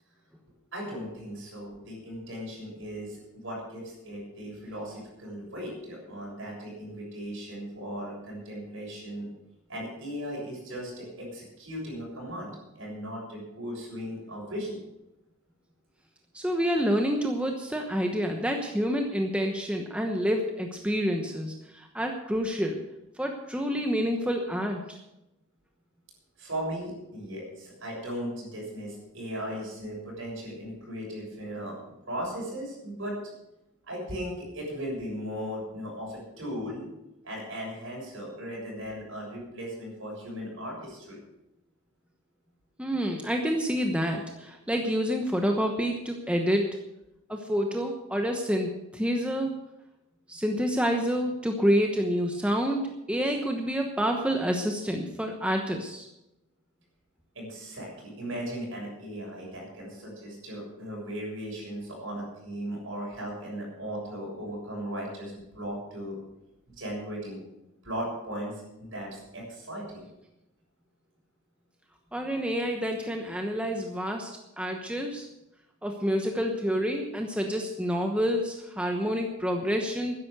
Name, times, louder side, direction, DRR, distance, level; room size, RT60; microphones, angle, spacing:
voice 1, 0.7-9.3 9.7-14.8 26.4-31.8 32.1-33.3 33.9-36.9 37.2-41.2 57.4-66.2 66.7-67.4 67.8-70.0, equal, 60° right, -2 dB, 7.0 m, -37 dB
voice 2, 16.3-22.8 23.2-25.0 42.8-46.7 47.3-49.5 50.3-56.1 72.1-75.3 75.8-80.2, equal, 5° right, 2 dB, 1.0 m, -28 dB
13.0 x 10.0 x 6.8 m, 0.91 s
head